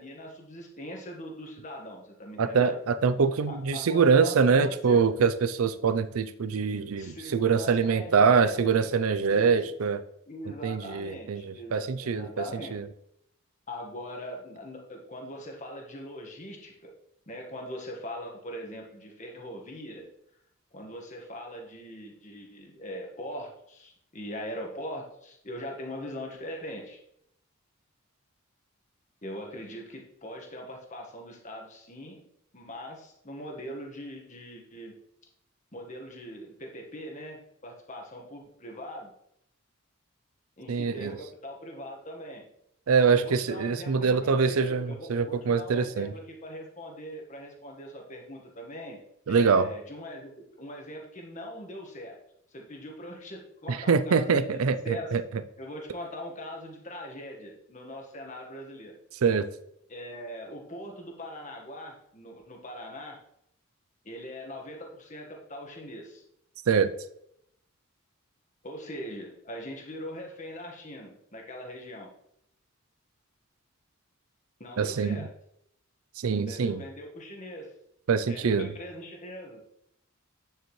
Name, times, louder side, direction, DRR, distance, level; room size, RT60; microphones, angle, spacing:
voice 1, 0.0-2.7 3.5-5.0 7.0-8.9 9.3-9.6 10.3-12.8 13.7-16.9 17.3-20.1 20.7-27.0 29.2-32.3 32.5-35.0 35.7-39.1 40.6-42.5 43.1-49.0 49.3-52.2 52.5-54.6 54.8-55.1 55.6-59.0 59.9-63.2 64.0-66.2 68.6-72.1 74.6-75.3 76.5-77.7 78.3-79.6, equal, 35° left, 1 dB, 1.5 m, -41 dB
voice 2, 2.4-10.0 10.6-12.5 12.7-12.9 40.7-41.2 42.9-46.1 49.3-49.7 53.7-55.2 59.2-59.5 66.7-66.9 74.8-75.3 76.2-76.8 78.1-78.7, right 5 dB, 85° right, 12 dB, 0.5 m, -24 dB
9.0 x 6.8 x 3.2 m, 0.75 s
head